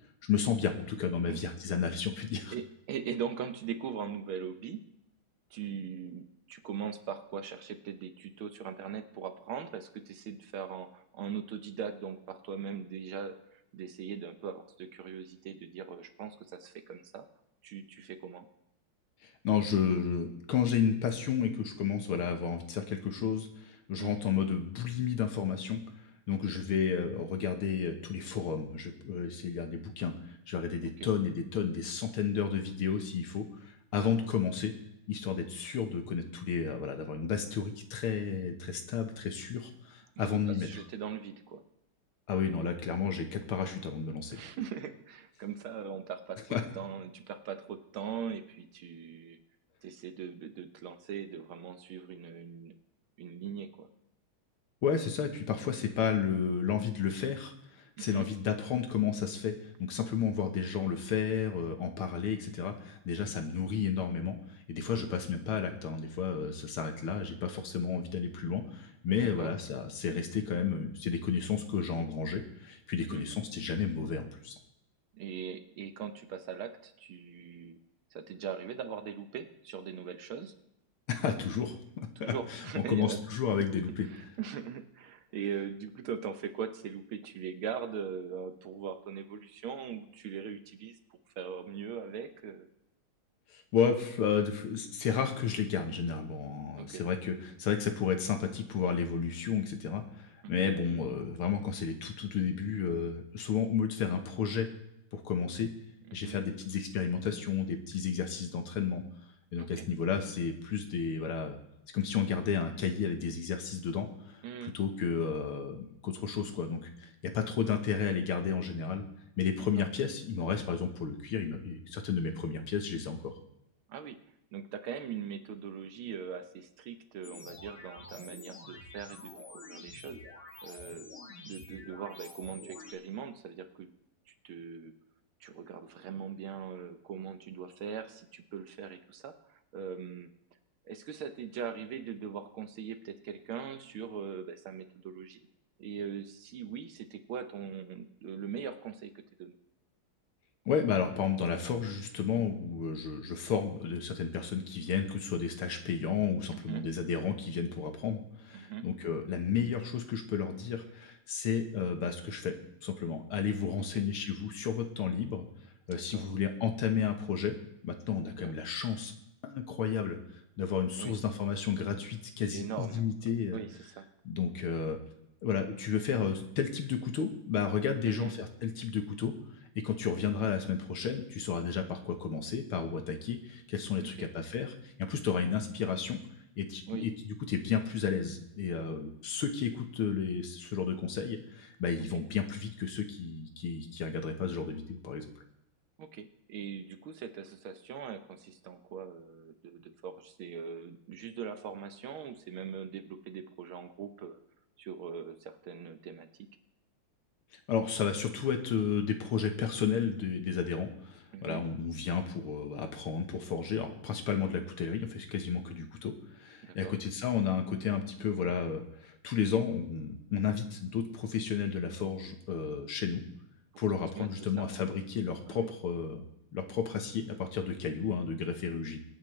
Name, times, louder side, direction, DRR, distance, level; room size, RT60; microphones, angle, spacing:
voice 1, 0.2-2.5 19.2-25.8 26.3-34.7 35.1-40.7 42.3-44.4 46.5-46.6 54.8-74.6 81.1-84.1 93.5-104.7 105.1-105.7 106.1-109.0 109.5-111.6 111.9-119.0 119.4-123.3 150.7-162.6 162.8-165.4 165.9-167.6 167.8-169.1 169.4-170.2 170.6-173.6 174.3-175.0 175.4-179.3 179.8-186.2 186.6-195.3 207.7-223.2 223.8-226.3 226.5-229.0, left 7 dB, 80° left, 6 dB, 2.1 m, -32 dB
voice 2, 2.5-4.9 5.5-17.3 17.6-18.5 24.0-24.1 26.3-26.6 30.8-31.1 34.0-34.1 40.2-41.6 44.3-46.5 46.7-49.4 49.8-52.7 53.2-53.9 58.0-58.3 64.9-65.1 69.1-69.5 73.0-73.2 75.1-77.8 78.1-80.5 82.2-83.2 84.0-91.0 91.4-92.7 96.8-97.0 100.4-100.7 106.1-106.4 109.6-109.9 114.4-114.8 119.6-119.7 123.9-124.2 124.5-129.3 129.6-130.2 130.6-131.1 131.4-133.9 134.4-134.9 135.4-140.3 140.8-145.5 145.8-149.5 156.5-156.9 158.5-158.9 163.9-164.1 165.9-166.3 168.2-168.5 171.0-171.1 172.5-174.1 178.0-178.3 184.0-184.3 186.9-187.1 192.0-192.2 196.0-204.4 204.8-206.5 211.3-211.7 216.6-216.9 223.7-223.8 224.2-224.8 225.5-225.7, right 8 dB, 75° right, 9 dB, 1.7 m, -41 dB
sound 1, 127.2-132.9, left 2 dB, 30° left, 1.4 m, -48 dB
23.5 x 9.0 x 3.3 m, 0.81 s
omnidirectional pair, 2.4 m